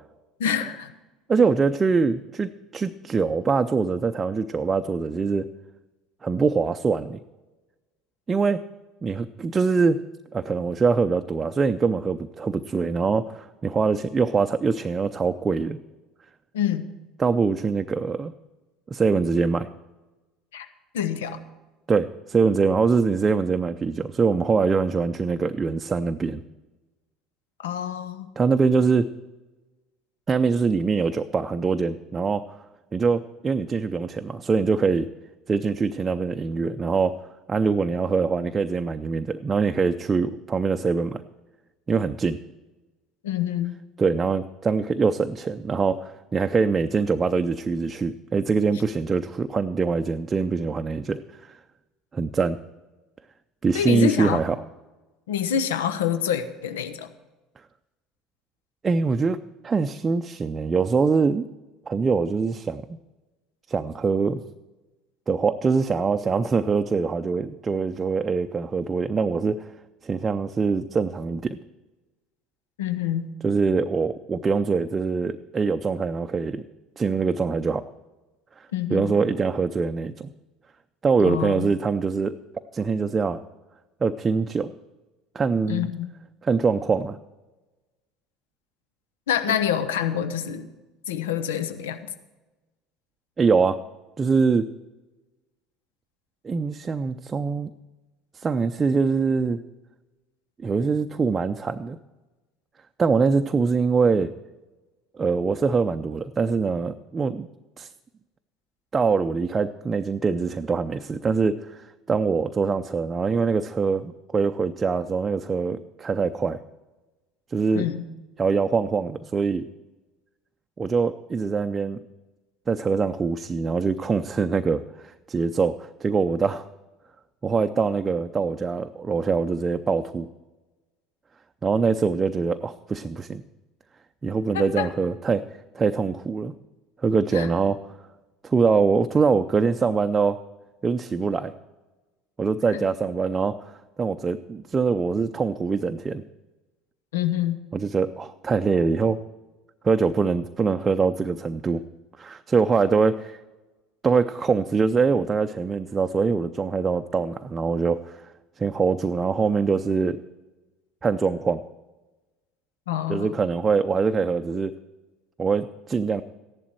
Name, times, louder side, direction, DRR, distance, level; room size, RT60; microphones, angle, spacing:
voice 1, 0.4-0.9 16.5-16.9 20.5-20.7 20.9-21.4 27.6-28.3 43.2-43.8 53.7-54.5 55.3-57.1 72.8-73.3 78.7-79.2 81.2-81.7 85.7-86.1 89.3-90.7 91.1-92.0 117.7-118.1 134.5-134.9 137.3-137.5 142.7-142.8 147.1-147.6 162.9-163.3, left 9 dB, 75° left, 10 dB, 0.9 m, -26 dB
voice 2, 1.3-5.5 6.2-7.2 8.3-8.6 9.0-10.0 10.3-15.8 17.2-18.3 18.9-19.7 21.9-26.4 28.4-29.1 30.3-32.4 32.9-35.1 35.5-37.2 37.5-41.2 41.9-42.4 44.0-51.6 52.1-52.6 53.6-54.6 58.8-61.5 61.9-62.8 63.7-64.4 65.3-69.7 70.0-71.6 73.4-76.6 77.0-77.8 78.6-80.3 81.0-82.3 82.7-83.4 84.0-84.7 85.3-85.9 86.4-87.2 93.4-93.8 94.2-94.7 96.4-97.7 98.3-99.6 100.6-102.0 103.0-104.3 105.2-107.5 107.8-107.9 108.9-116.6 117.5-117.9 118.4-119.6 120.8-122.0 122.7-126.7 127.4-130.3 131.6-133.4 134.2-135.4 135.7-136.5 137.0-137.8 138.4-140.4 140.8-141.5 142.4-146.2 147.7-149.2 149.8-151.8 152.2-153.4 154.0-158.2 158.6-160.2 161.0-161.6 163.1-164.7 165.4-166.2, right 5 dB, 25° right, 7 dB, 0.5 m, -23 dB
14.0 x 11.0 x 4.5 m, 1.1 s
figure-of-eight pair, 65°, 0 cm